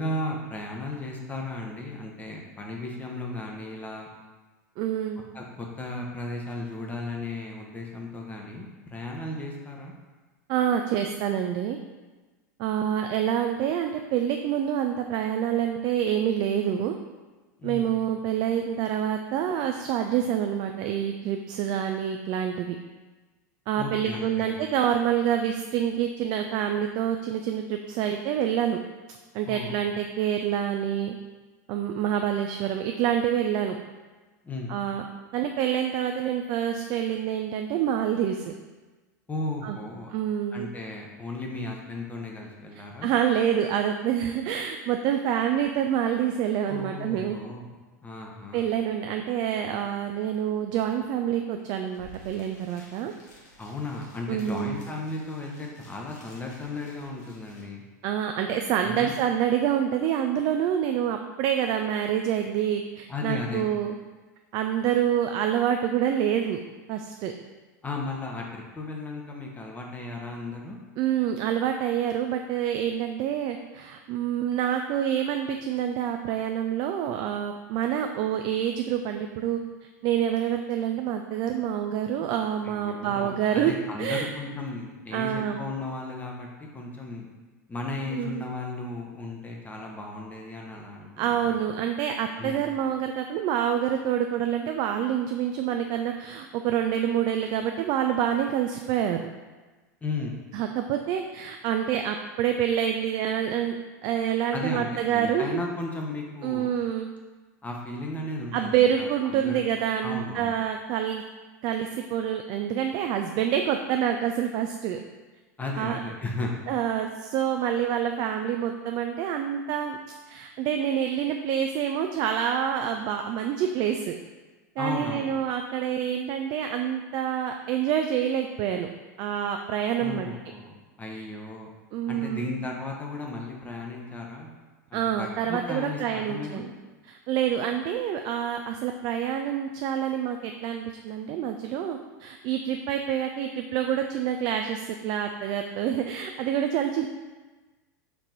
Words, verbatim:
ఇంకా ప్రయాణాలు చేస్తారా అండి? అంటే పని విషయంలో గానీ, ఇలా హ్మ్. కొత్త కొత్త ప్రదేశాలు చూడాలనే ఉద్దేశంతో గానీ ప్రయాణాలు చేస్తారా? ఆ! చేస్తానండి. ఆహ్, ఎలా అంటే, అంటే పెళ్ళికి ముందు అంత ప్రయాణాలంటే ఏమీ లేదు. మేము హ్మ్. పెళ్ళయిన తర్వాత స్టార్ట్ చేసామనమాట. ఈ ట్రిప్స్ గానీ ఇట్లాంటివి. ఆ! ఓకే. పెళ్ళికి అంటే ముందంటే నార్మల్‌గా విజిటింగ్‌కి చిన్న ఫ్యామిలీతో చిన్న చిన్న ట్రిప్స్ అయితే వెళ్ళాను. అంటే ఎట్లా ఓకే. అంటే కేరళ అని, హ్మ్, మహాబలేశ్వరం ఇట్లాంటివి వెళ్ళాను. హ్మ్. ఆహ్, కానీ పెళ్ళైన తర్వాత నేను ఫస్ట్ ఎళ్ళిందేంటంటే మాల్దీవ్స్. ఆ! ఓహో! హ్మ్. అంటే ఓన్లీ మీ హస్బెండ్‌తోనే కలిసి వెళ్లారా? అహా! లేదు. అదొక మొత్తం ఫ్యామిలీతో మాల్దీవ్స్ ఎళ్ళామనమాట మేము. ఓహో! ఆహా! పెళ్ళైన వెంట అంటే ఆహ్, నేను జాయింట్ ఫ్యామిలీకొచ్చాననమాట పెళ్ళైన తర్వాత. అవునా? అంటే హ్మ్. జాయింట్ ఫ్యామిలీతో వెళ్తే చాలా సందడి సందడిగా ఉంటుందండి. ఆ! అంటే సందడి అంటే సందడిగా ఉంటది. అందులోనూ నేను అప్పుడే గదా! మ్యారేజ్ అయింది. అదే. నాకు అదే. అందరూ అలవాటు గూడా లేదు ఫస్ట్. ఆ! మళ్ళా ఆ ట్రిప్‌కి వెళ్ళినంక మీకు అలవాటయ్యారా అందరూ? హ్మ్. అలవాటయ్యారు. బట్ ఏంటంటే హ్మ్, నాకు ఏమనిపించిందంటే ఆ ప్రయాణంలో ఆహ్, మన ఓ ఏజ్ గ్రూప్ అంటే ఇప్పుడు నేను ఎవరెవరితో ఎళ్ళానంటే మా అత్తగారు, మామగారు, ఆహ్, మా అయ్యో! బావగారు. అదే అందరూ కొంచెం ఏజ్ ఆ! ఎక్కువ ఉన్నవాళ్ళు గాబట్టి, కొంచెం మన ఏజ్ హ్మ్. ఉన్నవాళ్ళు ఉంటే చాలా బావుండేది అని అలా అవును. అనిపిచ్చింది. అంటే హ్మ్. అత్తగారు, మామగారు కాకుండా బావగారు, తోడికోడలంటే వాళ్ళు ఇంచుమించు మనకన్నా ఒక రెండేళ్ళు, మూడేళ్ళు కాబట్టి వాళ్ళు బానే కలిసిపోయారు. హ్మ్. కాకపోతే అంటే అప్పుడే పెళ్లయింది ఆహ్, అన్ ఎలా అంటే అదే. మా అంటే అత్తగారు ఎంతైనా కొంచెం మీకు హ్మ్. ఆ ఫీలింగ్ అనేది ఆ ఉంటది గదా! బెరుకుంటుంది సందడి. గదా! అంతా అవునవును. కల్ కలిసిపోరు ఎందుకంటే హస్బెండే కొత్త నాకసలు ఫస్ట్. అదే. ఆహ్, అదే. ఆహ్, సో, మళ్ళీ వాళ్ళ ఫ్యామిలీ మొత్తం అంటే అంత అంటే నేనెళ్ళిన ప్లేసేమో చాలా బా మంచి ప్లేస్. కానీ నేను అవునవును. అక్కడ ఏంటంటే అంత ఎంజాయ్ చేయలేకపోయాను. ఆ ప్రయాణం మటికి. ఓహో! అయ్యో! అంటే హ్మ్. దీని తర్వాత గూడా మళ్ళీ ప్రయాణించారా? ఆ! అంటే తరచుగా తర్వాత గూడా ప్రయాణిస్తారా మీరు? ప్రయాణించాను. లేదు. అంటే ఆహ్, అసల ప్రయాణించాలని మాకెట్లా అనిపించిందంటే మధ్యలో ఈ ట్రిప్ అయిపోయాక ఈ ట్రిప్‌లో గూడా చిన్న క్లాషెస్ ఇట్లా అత్తగారితో అది గూడా చాలా చిన్న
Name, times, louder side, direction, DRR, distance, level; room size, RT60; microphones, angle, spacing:
voice 1, 0.0-4.1 5.3-9.9 17.6-17.9 23.8-24.6 29.4-29.7 34.4-34.8 39.3-40.1 40.5-43.1 46.7-48.7 53.6-57.8 58.8-59.1 63.1-63.7 67.8-70.8 82.6-87.3 87.7-91.6 92.4-92.7 100.0-100.4 104.5-106.8 107.6-110.6 115.6-116.6 124.8-125.4 130.0-131.7 132.1-134.5 134.9-136.7, left 2 dB, 15° left, 0 dB, 0.8 m, -35 dB
voice 2, 4.8-5.2 10.5-11.8 12.6-17.0 17.6-22.8 23.7-28.8 29.3-31.2 31.7-33.8 34.7-35.0 35.3-38.5 39.6-39.8 40.1-40.7 43.0-47.4 48.5-53.1 54.3-54.8 58.0-64.0 64.5-66.6 66.9-67.3 71.0-79.6 80.0-83.7 84.0-84.3 85.1-85.6 88.1-88.4 91.2-99.2 100.5-103.8 104.0-105.6 106.4-107.1 108.5-111.2 111.6-115.0 115.8-116.0 116.7-120.0 120.3-124.2 124.8-128.9 129.2-130.3 131.1-131.2 131.9-132.5 134.9-136.7 137.1-147.1, right 9 dB, 45° right, 5 dB, 0.3 m, -27 dB
sound 1, 51.6-51.7 51.9-57.6, left 2 dB, 70° left, 1.4 m, -53 dB
4.5 x 2.9 x 3.9 m, 1.2 s
hypercardioid pair, 100°, 10 cm